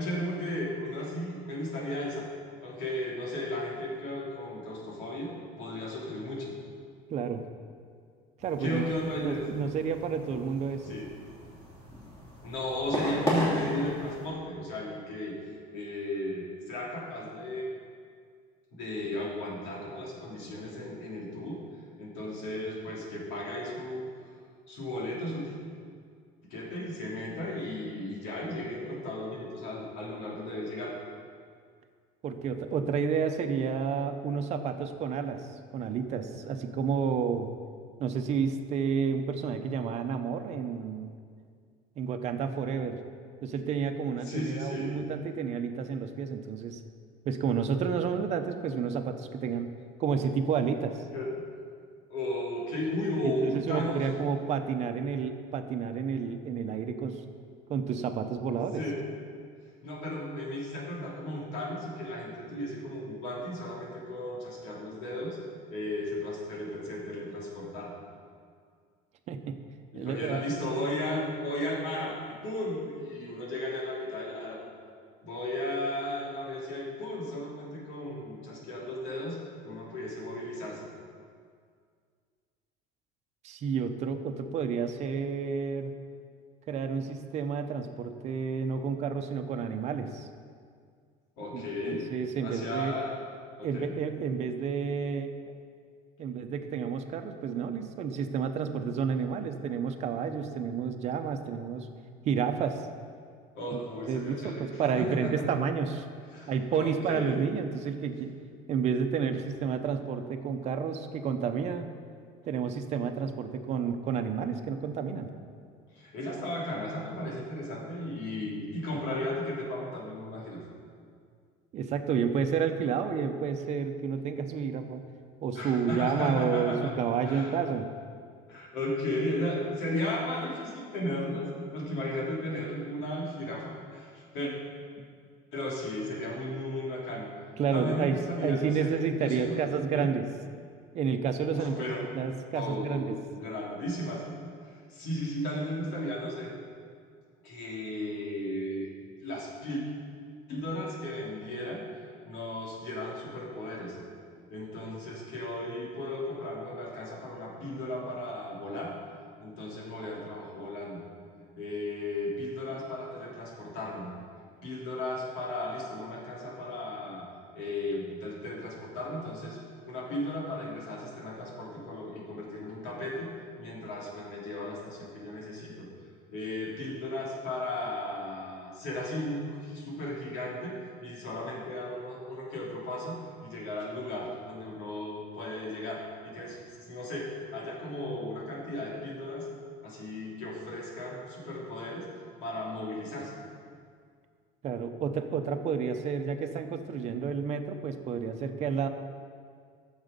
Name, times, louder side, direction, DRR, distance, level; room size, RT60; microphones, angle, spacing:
voice 1, 0.0-2.3 2.6-6.5 8.6-9.5 10.8-11.1 12.4-17.7 18.7-21.6 22.0-24.1 24.7-25.5 26.5-31.0 44.2-44.9 51.1-51.5 52.1-54.1 58.7-59.0 59.8-65.4 65.7-67.9 69.9-74.6 75.2-80.9 91.4-92.1 92.4-93.2 93.6-93.9 103.5-105.5 106.3-107.4 108.3-108.4 115.9-120.6 125.5-127.6 128.5-134.5 135.5-137.3 137.7-138.9 139.2-139.6 139.9-140.1 141.5-142.0 142.5-144.3 144.6-146.5 147.4-148.9 149.2-149.8 150.5-151.8 152.2-154.0 154.5-158.9 159.4-161.1 161.6-164.1 164.6-167.3 167.5-169.6 169.8-173.3 173.6-175.9 176.3-189.5 189.8-192.1 192.4-193.4, left 1 dB, 80° left, -3 dB, 3.0 m, -35 dB
voice 2, 7.1-7.4 8.4-8.9 9.2-10.9 32.2-37.5 38.0-41.1 42.0-43.0 43.4-46.8 47.2-49.7 50.0-51.0 53.2-57.2 57.7-58.8 69.3-69.6 69.9-70.4 83.4-85.9 86.7-90.3 91.5-92.9 93.6-95.3 96.2-101.9 102.2-102.8 104.1-106.0 106.5-108.3 108.7-111.9 112.4-115.3 121.7-125.0 125.4-127.9 137.6-140.2 140.9-143.0 194.6-198.9, right 6 dB, 40° right, 6 dB, 0.8 m, -30 dB
sound 1, 8.4-14.3, equal, 20° left, 2.7 m, -36 dB
13.5 x 7.2 x 5.2 m, 2.1 s
cardioid pair, 160°, 17 cm